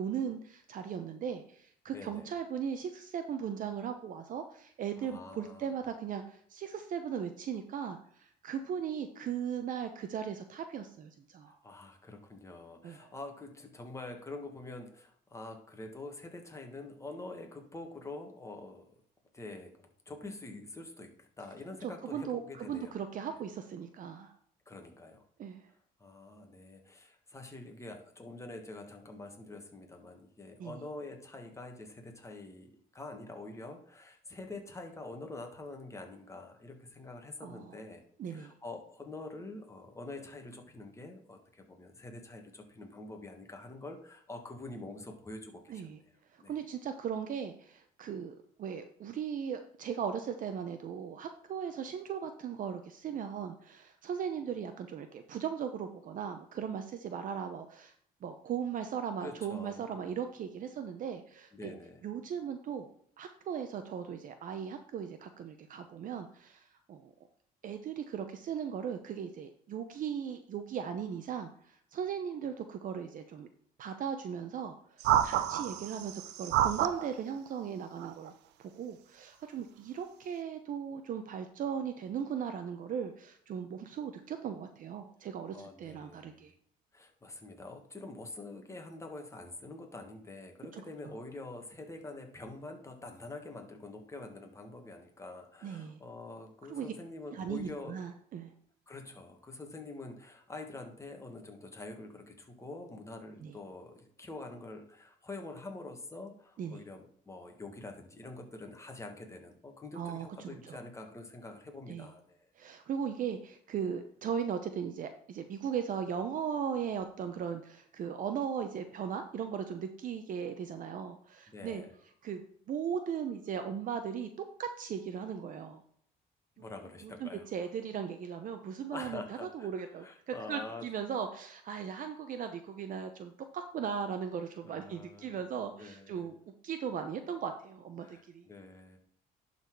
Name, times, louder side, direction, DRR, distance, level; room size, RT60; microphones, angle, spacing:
voice 1, 0.0-11.6 12.8-13.1 21.8-24.3 25.4-25.7 30.6-30.8 37.4-37.8 38.2-38.5 45.7-46.0 46.3-48.3 48.6-57.9 58.2-61.7 62.0-62.9 63.2-67.1 67.6-73.5 73.8-78.3 78.6-86.5 90.7-91.1 95.6-96.0 96.7-96.9 97.3-98.5 103.4-103.6 106.6-106.8 109.9-110.8 111.9-112.1 112.6-121.8 122.2-122.4 122.7-124.3 124.6-125.8 126.6-126.7 127.0-136.4 136.6-138.5, right 7 dB, 50° right, 7 dB, 0.8 m, -38 dB
voice 2, 1.9-2.3 5.0-5.7 11.6-18.9 19.3-23.0 24.7-25.2 26.0-45.9 46.4-46.5 59.2-59.8 60.0-60.2 61.5-62.0 75.2-75.7 85.5-86.4 86.9-97.9 98.9-112.5 121.5-121.9 126.6-127.5 128.9-129.7 130.0-130.8 134.6-136.3 138.0-139.0, left 2 dB, 15° left, 3 dB, 1.8 m, -46 dB
sound 1, 75.0-77.1 78.0-78.3, right 11 dB, 90° right, 0.6 m, -29 dB
11.0 x 4.2 x 4.7 m, 0.64 s
cardioid pair, 110°, 17 cm